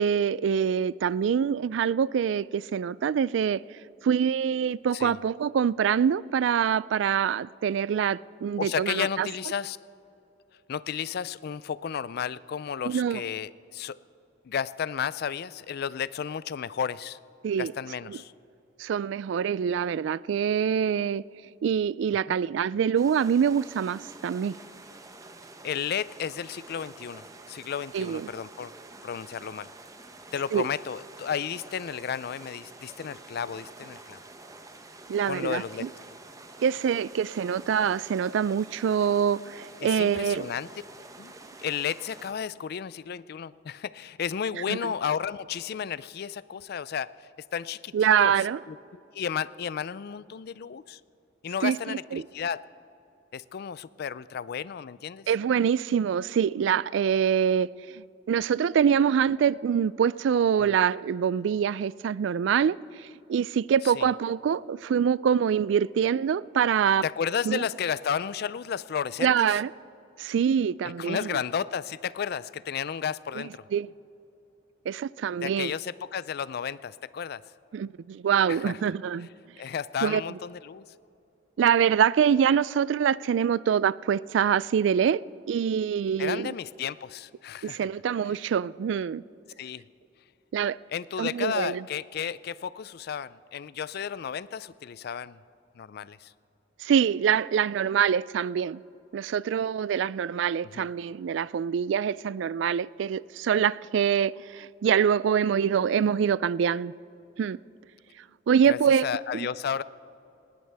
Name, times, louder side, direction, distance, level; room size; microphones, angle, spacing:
voice 1, 0.0-3.6 4.0-9.3 12.8-13.2 17.4-17.7 18.1-18.2 18.8-21.2 21.6-24.5 27.9-28.3 30.5-30.7 35.1-35.9 36.6-40.5 44.7-44.9 47.9-48.6 51.6-52.2 55.3-67.0 67.4-67.6 69.2-69.7 70.2-71.4 73.4-73.5 73.7-73.9 74.9-75.7 77.7-79.3 80.0-80.2 81.6-86.5 87.6-89.2 90.5-90.8 91.2-91.8 96.8-98.8 99.1-106.9 107.4-107.6 108.5-109.1 109.3-109.5, right 8 dB, 70° right, 0.3 m, -25 dB
voice 2, 8.6-9.8 10.7-14.0 14.4-17.2 17.6-18.3 22.3-22.4 25.6-28.7 29.0-29.7 30.3-34.2 35.3-35.9 39.8-40.7 41.2-41.3 41.6-47.1 47.5-47.9 48.2-48.3 48.7-51.0 51.4-52.6 53.3-55.3 60.6-60.8 63.8-64.1 67.0-69.6 71.0-73.6 75.4-77.4 78.5-78.8 79.6-80.8 86.2-87.8 88.3-88.4 89.6-89.8 90.9-95.4 95.8-96.3 100.7-100.9 108.7-109.8, left 7 dB, 55° left, 0.4 m, -33 dB
sound 1, 23.0-42.3, right 2 dB, 20° right, 0.9 m, -48 dB
20.0 x 19.0 x 3.4 m
head